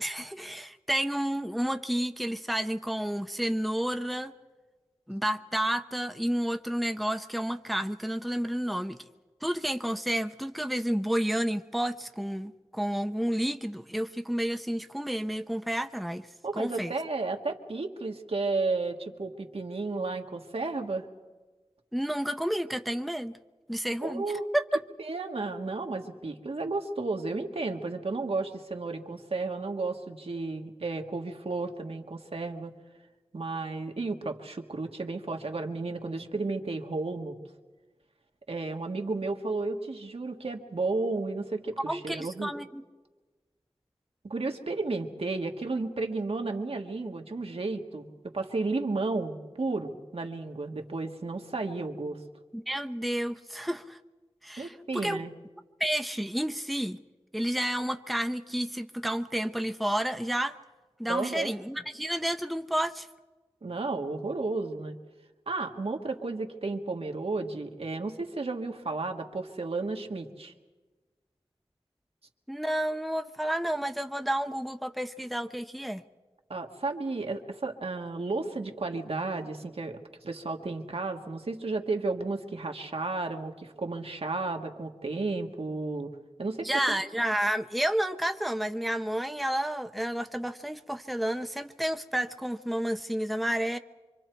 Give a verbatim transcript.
Tem um, um aqui que eles fazem com cenoura, batata e um outro negócio que é uma carne, que eu não tô lembrando o nome. Tudo que é em conserva, tudo que eu vejo boiando em potes com, com algum líquido, eu fico meio assim de comer, meio com o pé atrás. Pô, confesso. Até, até picles, que é tipo pepininho lá em conserva? Nunca comi, porque eu tenho medo de ser ruim. Oh, que pena. Não, mas o picles é gostoso. Eu entendo. Por exemplo, eu não gosto de cenoura em conserva, eu não gosto de é, couve-flor também em conserva. Mas... E o próprio chucrute é bem forte. Agora, menina, quando eu experimentei Holmut, é, um amigo meu falou, eu te juro que é bom e não sei o que. Como que eles comem? Quando eu experimentei, aquilo impregnou na minha língua de um jeito. Eu passei limão puro na língua, depois não saía o gosto. Meu Deus! Enfim, porque né? O peixe em si, ele já é uma carne que se ficar um tempo ali fora, já dá um uhum. cheirinho. Imagina dentro de um pote. Não, horroroso, né? Ah, uma outra coisa que tem em Pomerode, é, não sei se você já ouviu falar da porcelana Schmidt. Não, não vou falar não, mas eu vou dar um Google para pesquisar o que que é. Ah, sabe, essa ah, louça de qualidade, assim, que, é, que o pessoal tem em casa, não sei se tu já teve algumas que racharam, que ficou manchada com o tempo. Eu não sei se Já, você... já. Eu não, no caso não, mas minha mãe, ela, ela gosta bastante de porcelana. Sempre tem uns pratos com uns mamancinhos amarelos.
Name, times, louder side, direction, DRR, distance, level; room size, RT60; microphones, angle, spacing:
voice 1, 0.0-4.3 5.1-9.0 9.4-16.3 16.5-16.9 21.9-23.3 23.7-24.2 24.5-24.8 41.9-42.8 52.5-54.0 54.4-55.2 55.8-57.0 57.3-60.6 61.0-63.1 72.5-76.0 86.6-93.8, right 1 dB, ahead, 8 dB, 0.7 m, -30 dB
voice 2, 16.4-21.0 24.0-24.5 25.0-32.7 33.3-37.4 38.5-42.5 44.2-48.1 48.3-52.2 54.6-55.3 61.1-61.5 63.6-65.0 65.5-70.5 76.5-86.1 86.4-87.0, right 3 dB, 75° right, 3 dB, 1.5 m, -33 dB
25.5 x 24.5 x 4.6 m, 1.3 s
wide cardioid pair, 50°, 10 cm